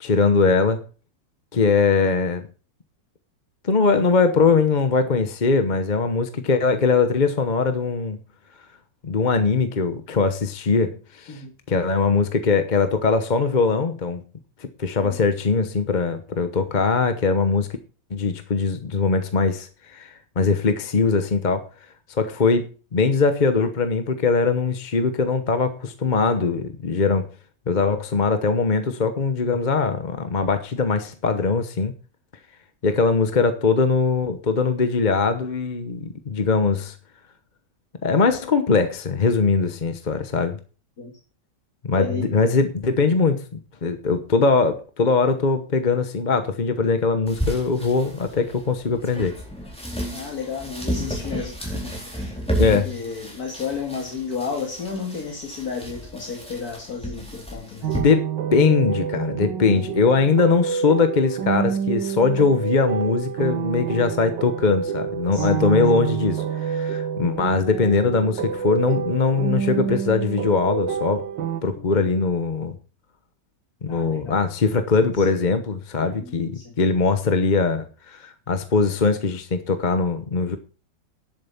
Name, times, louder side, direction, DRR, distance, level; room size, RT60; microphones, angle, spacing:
voice 1, 0.0-0.8 1.5-2.5 3.6-8.2 9.0-11.4 11.7-14.2 14.8-17.7 18.1-21.6 22.1-27.3 27.7-31.9 32.8-36.9 38.0-40.6 41.8-43.4 43.8-49.4 52.6-52.9 57.9-71.2 71.6-72.7 73.8-80.6, left 4 dB, 35° left, 9 dB, 0.8 m, -21 dB
voice 2, 41.9-42.3 50.1-52.4 52.8-58.0 59.7-60.0 64.0-64.1 65.3-65.6 71.7-72.1 73.9-74.4 75.2-75.3 76.0-76.7, left 5 dB, 55° left, 1 dB, 2.4 m, -33 dB
sound 1, 47.3-58.0, equal, 5° left, 4.1 m, -32 dB
sound 2, 57.8-71.6, right 7 dB, 90° right, 1.7 m, -27 dB
10.5 x 7.9 x 5.5 m, 0.36 s
omnidirectional pair, 1.9 m